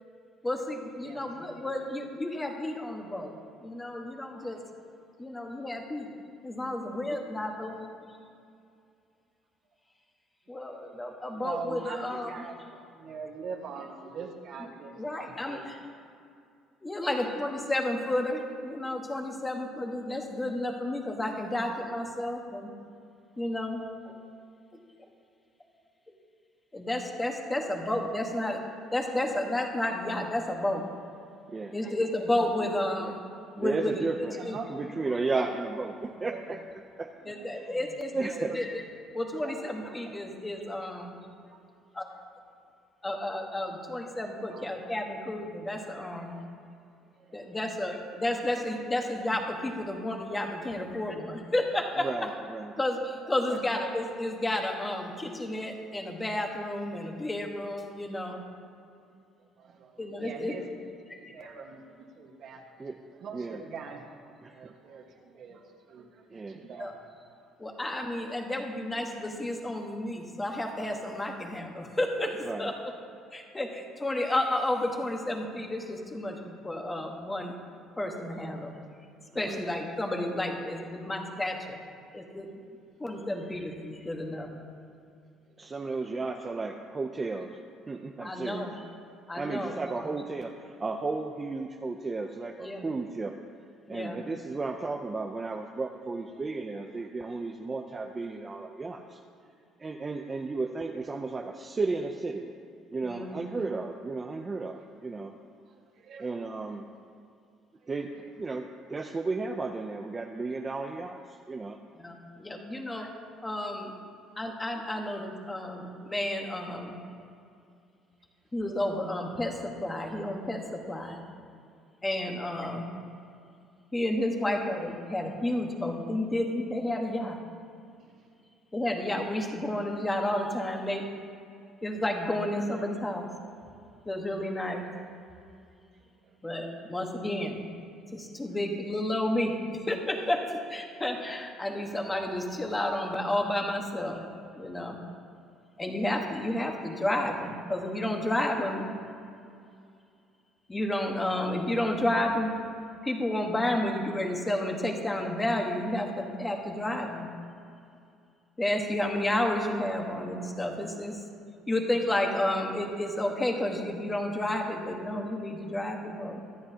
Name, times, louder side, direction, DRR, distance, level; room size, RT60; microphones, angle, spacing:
voice 1, 0.4-3.3 3.6-4.6 5.2-6.1 6.4-7.9 10.5-12.3 15.0-15.8 16.8-22.7 23.4-23.8 26.7-28.6 28.9-30.8 31.7-33.2 33.6-34.6 37.3-38.8 39.1-41.1 43.0-46.3 47.3-52.1 52.8-58.4 60.0-60.6 66.8-66.9 67.6-72.3 72.6-72.9 73.3-78.7 79.3-81.8 82.1-82.5 83.0-84.5 88.2-88.8 89.3-90.1 92.6-92.9 93.9-94.2 103.0-103.6 112.0-113.1 113.4-113.9 114.4-117.0 118.5-121.2 122.0-122.9 123.9-127.4 128.7-131.1 131.8-133.3 134.0-134.8 136.4-137.6 138.1-144.2 144.6-145.0 145.8-148.9 150.7-152.5 153.0-157.3 158.6-161.2 161.7-166.4, left 1 dB, 10° left, 2 dB, 1.3 m, -31 dB
voice 2, 1.0-1.8 4.3-4.6 5.5-5.9 11.3-15.7 34.3-35.8 36.1-36.6 37.2-37.5 38.1-38.6 39.4-39.6 41.5-41.6 44.4-44.7 46.3-46.4 47.2-47.4 53.2-53.6 59.6-60.7 61.1-67.0 67.3-67.6 85.5-86.1 97.0-97.1 103.2-103.3 103.6-103.7 105.6-106.7 107.8-107.9 128.0-128.1 136.0-136.5, right 5 dB, 50° right, 1 dB, 1.5 m, -44 dB
voice 3, 33.5-34.3 34.7-36.6 37.0-37.1 38.1-38.6 52.0-52.7 62.8-63.0 63.3-63.6 64.4-64.7 66.3-66.6 72.4-72.7 79.3-79.7 85.6-87.6 87.9-88.7 89.3-93.4 93.9-99.2 99.8-102.5 102.9-105.4 106.2-106.9 107.9-108.1 108.4-111.8, right 3 dB, 20° right, 3 dB, 0.5 m, -34 dB
24.5 x 10.5 x 2.9 m, 2.4 s
cardioid pair, 160°, 0 cm